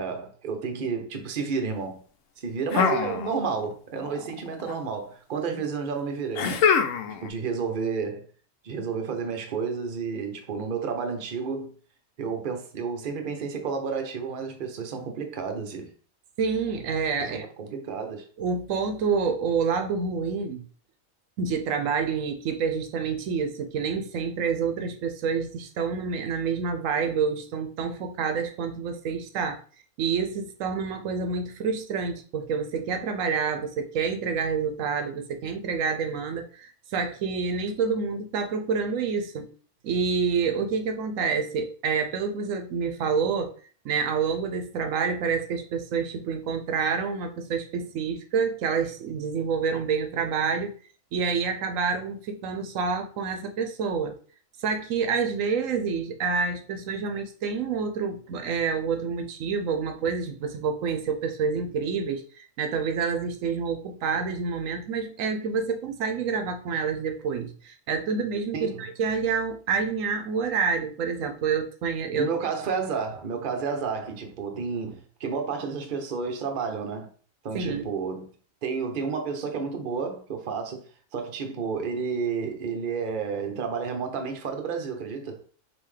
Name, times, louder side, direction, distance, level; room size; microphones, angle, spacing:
voice 1, 0.0-2.0 2.4-6.7 7.0-8.2 8.6-11.7 12.2-15.9 17.2-18.3 68.5-68.8 72.2-77.1 77.4-78.3 78.6-80.8 81.1-85.4, right 5 dB, 45° right, 0.8 m, -31 dB
sound 1, 2.7-3.7 4.0-4.7 6.4-7.3, left 7 dB, 85° left, 1.0 m, -25 dB
voice 2, 16.4-17.5 18.4-20.6 21.4-29.6 30.0-39.5 39.8-43.5 43.8-50.7 51.1-54.2 54.6-72.3 77.5-77.9, right 5 dB, 80° right, 1.0 m, -28 dB
5.5 x 2.7 x 3.2 m
omnidirectional pair, 1.3 m